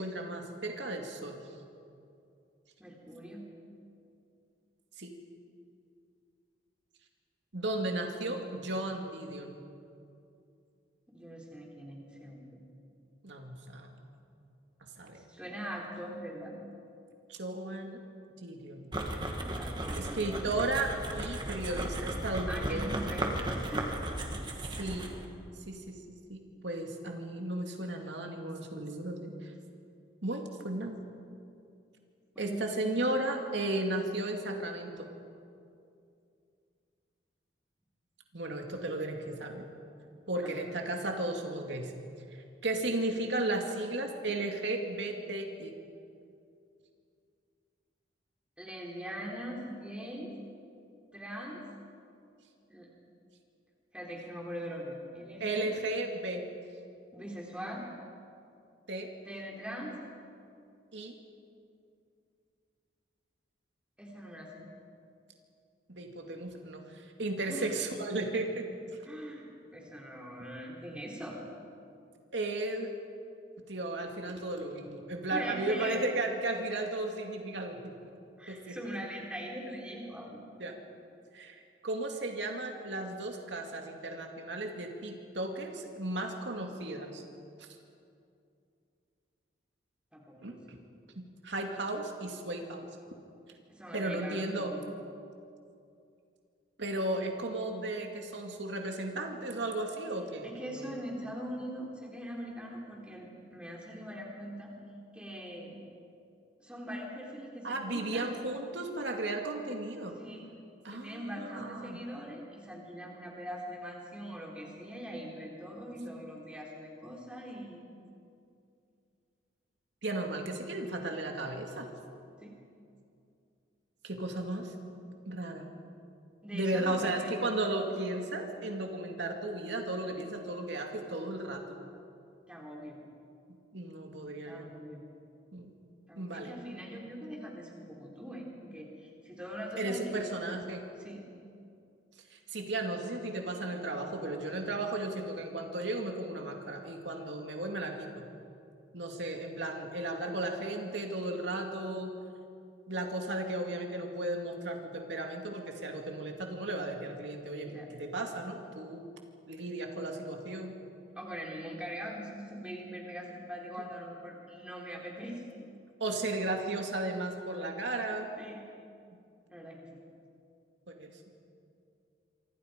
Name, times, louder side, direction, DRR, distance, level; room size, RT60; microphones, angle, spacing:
voice 1, 0.0-1.4 5.0-5.1 7.5-9.6 13.2-14.0 15.0-15.2 17.3-18.0 18.4-18.9 20.0-22.9 24.8-25.1 25.7-25.9 26.3-29.5 30.2-31.0 32.4-35.1 38.3-39.7 40.3-41.9 42.3-45.7 55.4-56.4 58.9-59.1 60.9-61.1 65.9-68.7 72.3-72.9 73.7-78.0 78.5-78.8 80.6-80.7 81.3-87.2 87.6-87.7 90.4-90.8 91.2-92.8 93.9-94.7 96.8-101.0 107.6-110.1 110.8-112.0 120.0-121.9 124.0-124.7 125.3-125.7 126.5-131.6 133.7-134.7 135.5-135.7 136.2-136.5 139.8-140.8 142.3-148.2 148.9-152.1 152.9-159.1 159.5-160.8 163.8-163.9 166.0-168.3 170.9-171.1, right 2 dB, 75° right, 2 dB, 2.4 m, -35 dB
voice 2, 2.8-3.5 11.1-12.6 15.1-16.5 19.6-20.5 22.5-24.0 32.3-32.6 40.4-40.6 48.6-50.3 51.1-51.6 52.7-52.9 53.9-55.7 57.1-57.8 59.2-59.9 64.0-64.6 67.5-67.7 69.0-71.4 75.3-76.0 76.7-76.8 78.4-80.4 90.1-90.6 93.7-94.9 100.4-104.7 105.1-105.8 106.6-108.3 110.2-110.5 110.9-117.8 122.4-122.6 126.4-127.6 132.5-133.0 134.4-135.0 136.1-140.3 141.0-141.2 157.6-157.9 161.2-165.4 168.4-168.7 169.5-169.9, equal, 5° right, -2 dB, 4.0 m, -42 dB
sound 1, 18.9-25.2, right 1 dB, 25° right, 2.4 m, -35 dB
27.0 x 25.5 x 5.3 m, 2.5 s
head